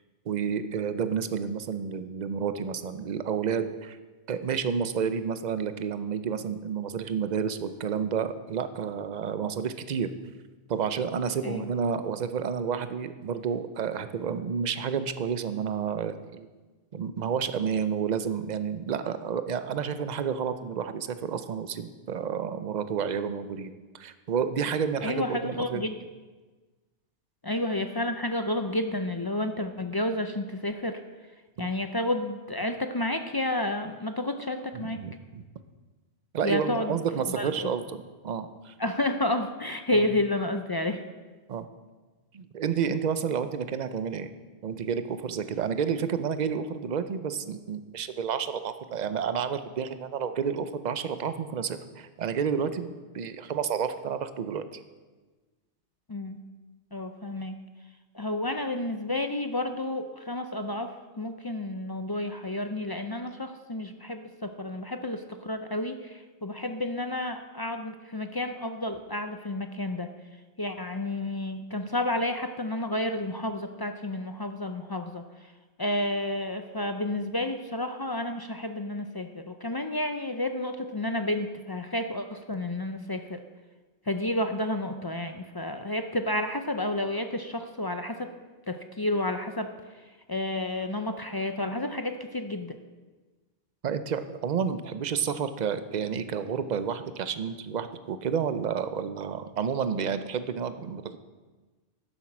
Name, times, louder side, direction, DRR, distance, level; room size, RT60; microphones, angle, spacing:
voice 1, 0.3-4.0 4.3-10.1 10.7-16.5 16.9-25.8 31.6-31.7 34.7-35.4 36.3-38.7 39.9-40.1 41.5-41.7 42.3-44.3 44.6-54.8 93.8-101.2, right 7 dB, 45° right, 11 dB, 0.6 m, -30 dB
voice 2, 25.0-26.0 27.4-31.0 31.6-35.0 36.4-37.0 37.4-37.7 38.8-41.0 56.1-56.4 56.9-57.6 58.1-60.9 61.2-70.1 70.6-75.2 75.8-83.4 84.1-88.3 88.7-89.7 90.3-92.8, left 1 dB, 40° left, 7 dB, 0.3 m, -31 dB
11.0 x 7.4 x 6.0 m, 1.3 s
omnidirectional pair, 1.2 m